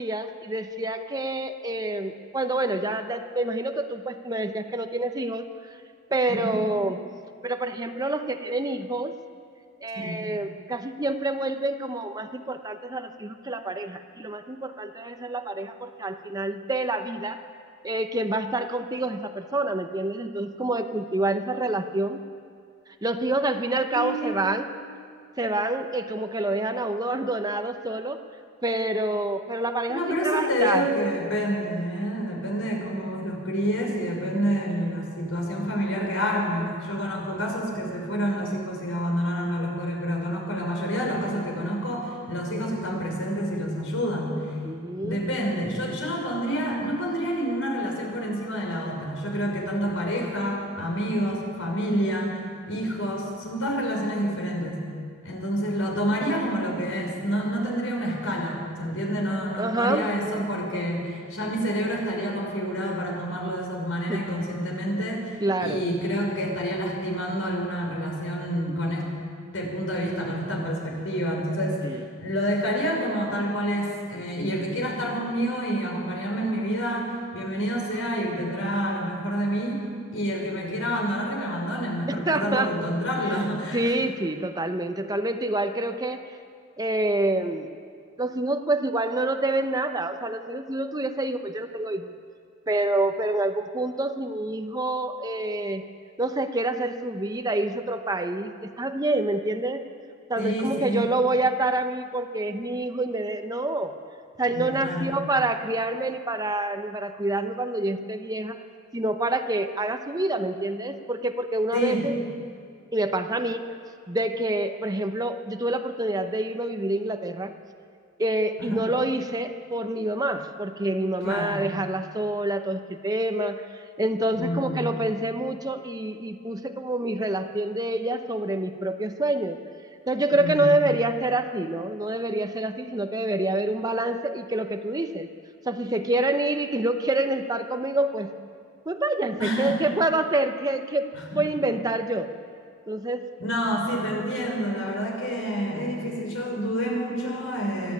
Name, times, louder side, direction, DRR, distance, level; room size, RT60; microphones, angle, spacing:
voice 1, 0.0-5.5 6.1-7.0 7.4-9.2 9.8-17.4 17.8-22.2 23.0-24.7 25.4-28.2 28.6-30.9 44.6-45.2 59.6-60.1 64.1-64.2 65.4-65.8 71.8-72.0 82.1-82.7 83.7-86.2 86.8-87.7 88.2-92.1 92.7-95.8 96.2-99.9 100.3-103.9 104.4-108.6 108.9-112.2 112.9-113.7 114.1-117.5 118.2-123.6 124.0-129.6 130.1-135.3 135.7-138.3 138.9-141.1 141.3-142.3 142.9-143.3, right 2 dB, 20° right, 7 dB, 0.9 m, -27 dB
voice 2, 23.9-24.5 29.9-44.4 45.0-52.4 52.7-54.8 55.2-65.3 65.6-69.1 69.5-79.8 80.1-83.9 100.4-101.1 104.5-105.1 111.7-112.1 118.6-118.9 121.2-121.6 124.3-124.8 130.3-130.7 139.4-139.8 141.1-141.4 143.4-147.9, equal, 80° left, 0 dB, 6.0 m, -28 dB
23.5 x 14.0 x 9.3 m, 2.2 s
head